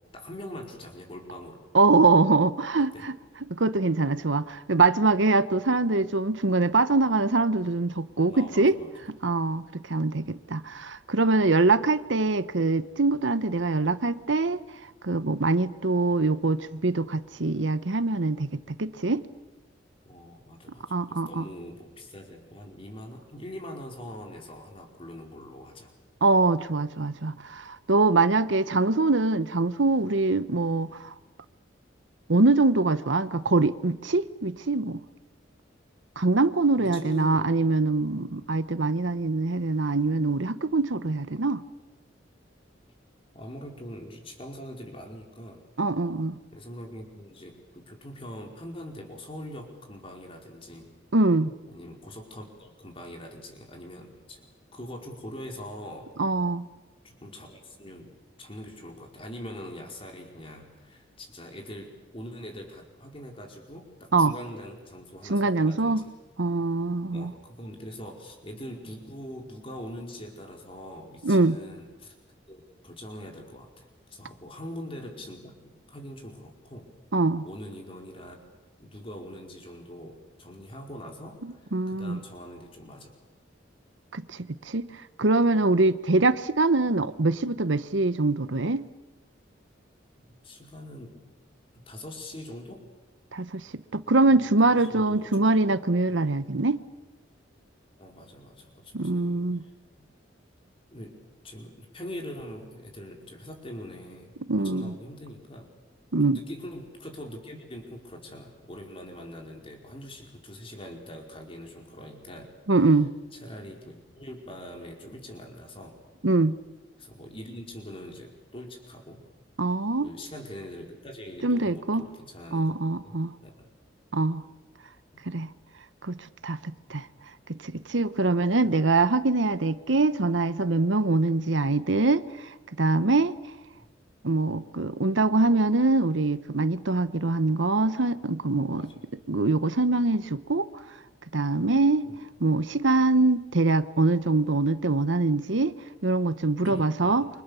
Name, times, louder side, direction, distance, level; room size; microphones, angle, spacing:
voice 1, 0.1-1.6 2.8-3.0 8.3-9.1 20.0-25.9 36.8-37.5 43.3-45.7 46.5-50.9 51.7-56.1 57.0-58.1 58.4-66.1 67.1-72.1 72.5-76.9 77.4-78.4 78.8-83.1 90.4-91.3 91.9-92.9 94.3-94.4 94.7-95.6 98.0-99.4 100.0-100.1 100.9-101.2 101.4-105.7 106.2-112.5 113.3-116.0 117.0-119.2 120.0-122.8 123.0-123.7 125.1-125.2 126.8-126.9 128.6-128.7 133.7-133.8 138.8-139.0 142.0-142.2 146.4-147.3, equal, 30° left, 4.8 m, -43 dB
voice 2, 1.7-3.1 3.5-8.7 9.2-14.6 15.0-19.2 20.9-21.4 26.2-31.1 32.3-35.0 36.2-41.6 45.8-46.4 51.1-51.5 56.2-56.7 64.1-64.3 65.3-66.0 66.4-67.3 71.2-71.6 77.1-77.4 81.4-82.2 84.1-84.9 85.2-88.9 93.3-93.7 93.9-96.8 98.9-99.6 104.5-104.9 106.1-106.4 112.7-113.1 116.2-116.6 119.6-120.1 121.4-122.1 122.5-123.3 124.1-124.4 125.2-125.5 126.0-127.1 127.5-133.3 134.2-138.9 139.3-140.7 141.3-142.0 142.4-145.7 146.0-147.3, right 3 dB, 80° right, 1.0 m, -23 dB
29.0 x 26.0 x 7.0 m
head